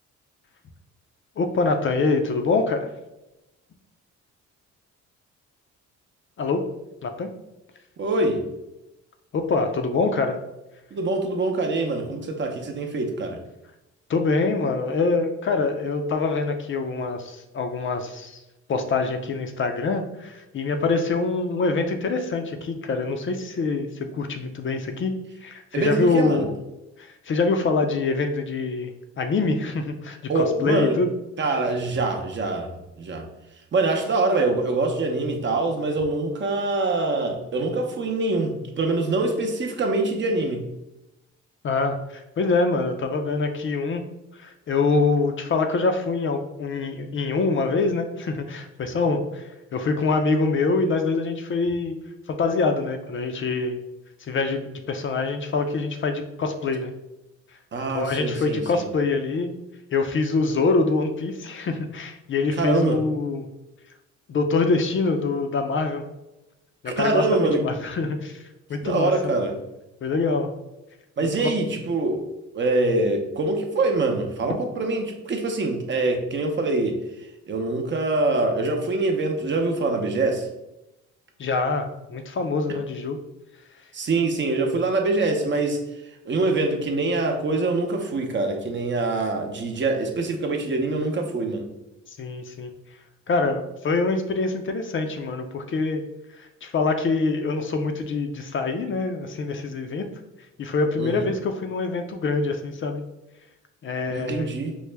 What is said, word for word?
Opa, Natan, e aí, tudo bom, cara? Alô, Natan? Oi, Opa, tudo bom, cara? tudo bom, tudo bom, cara? E aí, mano, como que você tá? O que que você tem feito, cara? Tô bem, mano. É, cara, eu tava vendo aqui algumas, algumas postagens aqui no Instagram e me apareceu um, um evento interessante aqui, cara. Eu não sei se você, você curte muito bem isso aqui. Você já Evento do quê, mano? viu, você já viu falar de evento de anime? De Oh, cosplay e mano, tudo? cara, já, já, já. Mano, eu acho da hora, velho. Eu, eu gosto de anime e tal, mas eu nunca, eu nunca fui em nenhum. Pelo menos não especificamente de anime. Ah, pois é, mano. Eu tava vendo aqui um. Eu te falar que eu já fui em, al- em, em um uma vez, né? Foi só um. Eu fui com um amigo meu e nós dois a gente foi fantasiado, né? Quando a gente se veste de personagem, a gente fala que a gente faz de cosplay, né? Então Ah, a gente sim, foi de sim, sim. cosplay ali. Eu fiz o Zoro do One Piece e ele fez Caramba, o Doutor Destino do, da Marvel. E o cara gosta caramba, muito de mano, Marvel. que Muito da hora, massa. cara. Foi legal. Mas e aí, tipo, é, como que foi, mano? Fala um pouco pra mim, tipo, porque, tipo assim, é, que nem eu falei, eu nunca, eu já fui em evento, já ouviu falar da B G S? Já, muito famoso, né, de jogo. Sim, sim, eu já fui lá na B G S, mas em um evento que nem a coisa eu nunca fui, cara. Que nem a. De, de- especificamente de anime eu nunca fui, mano. Sim, sim. Cara, foi uma experiência interessante, mano, porque te falar que eu não sou muito de, de sair, né, assim, nesses eventos, e foi a primeira vez que eu Uhum. fui num evento grande, assim, sabe? É, Entendi.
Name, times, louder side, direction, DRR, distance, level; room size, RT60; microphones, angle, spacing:
voice 1, 1.4-2.9 6.4-6.7 7.0-7.3 9.3-10.4 14.1-18.4 18.7-26.6 27.0-28.9 29.2-31.1 41.6-44.1 44.3-52.0 52.3-53.8 54.2-56.9 57.9-59.6 59.9-63.5 64.3-66.0 66.8-69.5 70.0-70.5 71.2-71.3 81.4-83.2 92.1-92.7 93.3-96.0 96.3-100.1 100.6-103.0 103.8-104.5, left 3 dB, 40° left, 5 dB, 0.4 m, -25 dB
voice 2, 8.0-8.4 10.9-13.4 25.7-26.5 30.3-31.0 31.4-33.3 33.7-40.6 57.7-58.9 62.6-63.0 66.8-67.6 68.8-69.5 71.2-72.3 72.5-77.0 77.5-80.5 83.9-85.8 86.3-91.7 101.0-101.3 104.1-104.7, right 2 dB, 40° right, 4 dB, 0.7 m, -24 dB
4.6 x 2.1 x 3.3 m, 0.94 s
cardioid pair, 90°, 30 cm